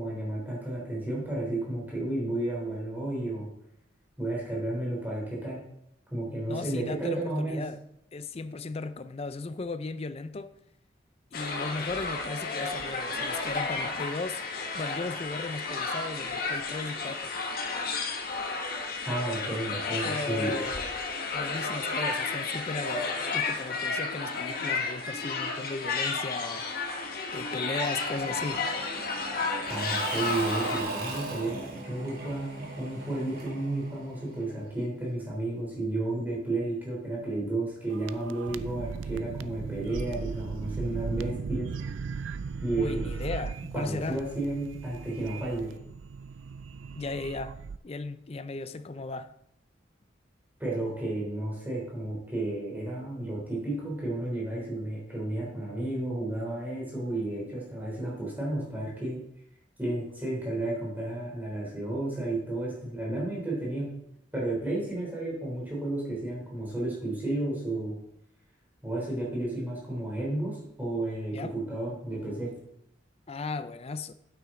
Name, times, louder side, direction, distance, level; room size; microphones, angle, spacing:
voice 1, 0.0-3.5 4.2-5.6 6.1-7.7 19.1-20.6 29.7-41.7 42.6-43.1 43.7-45.7 50.6-59.2 59.8-63.9 64.3-68.0 68.8-72.5, right 2 dB, 10° right, 3.4 m, -32 dB
voice 2, 6.5-7.8 8.1-10.5 11.3-14.4 14.7-17.3 20.0-21.0 21.3-27.0 27.3-28.7 42.8-44.2 46.9-47.6 47.8-49.3 71.3-71.5 73.3-74.1, left 3 dB, 30° left, 0.4 m, -36 dB
sound 1, 11.3-30.8, left 4 dB, 50° left, 1.4 m, -32 dB
Engine / Mechanisms / Drill, 28.1-34.8, right 2 dB, 55° right, 2.4 m, -39 dB
sound 2, 37.9-47.8, right 5 dB, 85° right, 0.4 m, -38 dB
8.9 x 8.7 x 3.8 m
head